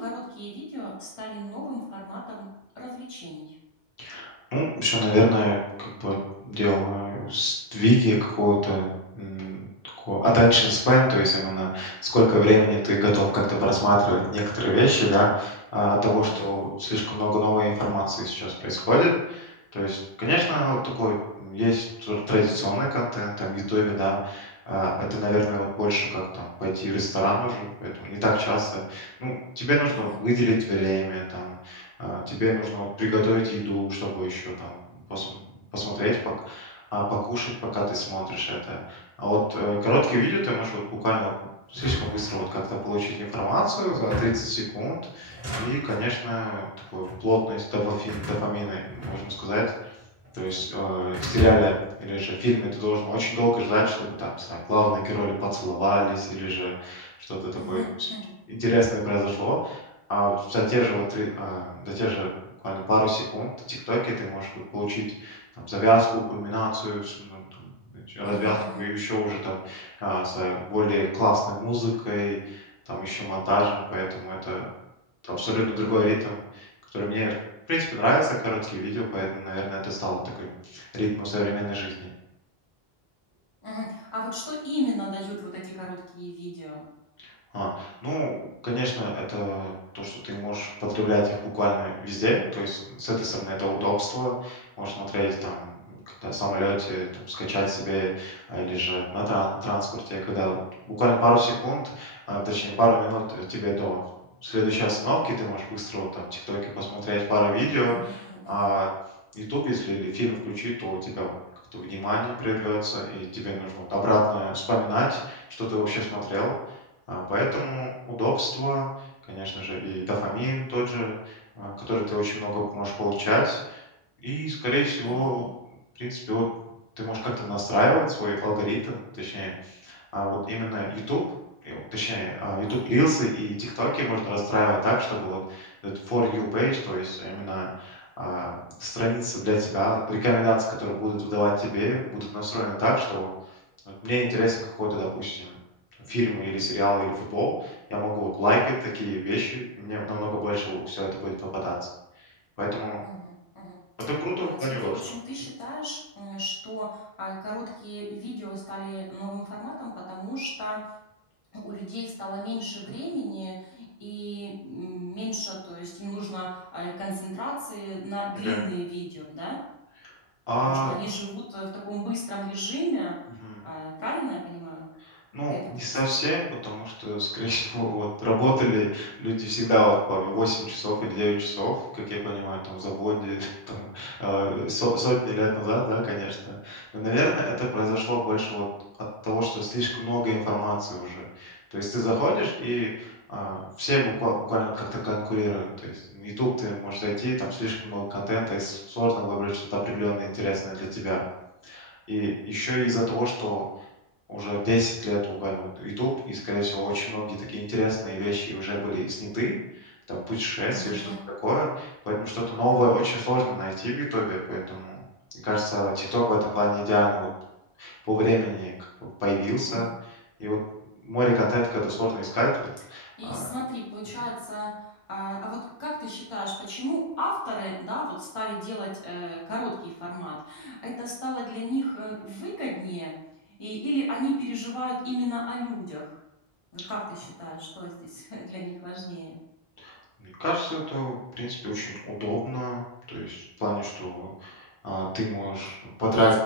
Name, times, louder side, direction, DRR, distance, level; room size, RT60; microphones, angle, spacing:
voice 1, 0.0-2.5 2.7-3.4 16.2-16.7 30.1-30.2 57.6-58.2 68.2-68.8 83.6-86.8 107.9-108.7 125.0-125.5 132.7-132.8 153.0-153.8 154.4-160.8 161.6-169.6 170.6-173.2 173.6-174.9 175.5-175.6 210.7-211.2 212.7-212.8 219.6-219.9 223.2-233.1 233.6-236.2 236.7-239.4 246.1-246.4, equal, 35° left, -6 dB, 0.8 m, -34 dB
voice 2, 4.0-6.2 6.4-9.6 10.1-34.8 35.1-35.4 35.7-36.2 36.5-37.0 37.3-41.3 41.7-49.9 50.3-51.7 52.0-57.1 57.4-58.1 58.5-59.8 60.1-62.3 62.6-67.7 68.1-74.7 75.3-77.3 77.7-82.1 87.2-100.6 100.9-104.0 104.4-108.9 109.3-111.3 111.7-116.8 117.1-123.8 124.2-125.4 126.0-126.4 127.0-131.2 131.6-135.7 136.1-138.5 138.8-143.6 144.0-145.5 146.1-151.3 151.6-151.7 152.6-153.0 154.2-154.9 168.4-168.6 170.0-170.1 170.5-170.9 173.4-173.6 175.0-188.6 189.2-201.2 201.6-203.6 204.3-211.0 211.4-214.9 215.4-217.3 217.8-218.7 219.2-220.6 221.1-222.5 222.9-223.4 224.1-224.2 239.8-239.9 240.2-242.8 243.1-246.3, equal, 65° left, -5 dB, 1.1 m, -26 dB
sound 1, 41.7-42.9 43.9-44.6 45.2-46.1 46.9-47.2 48.1-49.6 49.9-50.6 51.1-51.9, equal, 15° right, 0.9 m, -32 dB
2.8 x 2.2 x 2.7 m, 0.85 s
omnidirectional pair, 1.0 m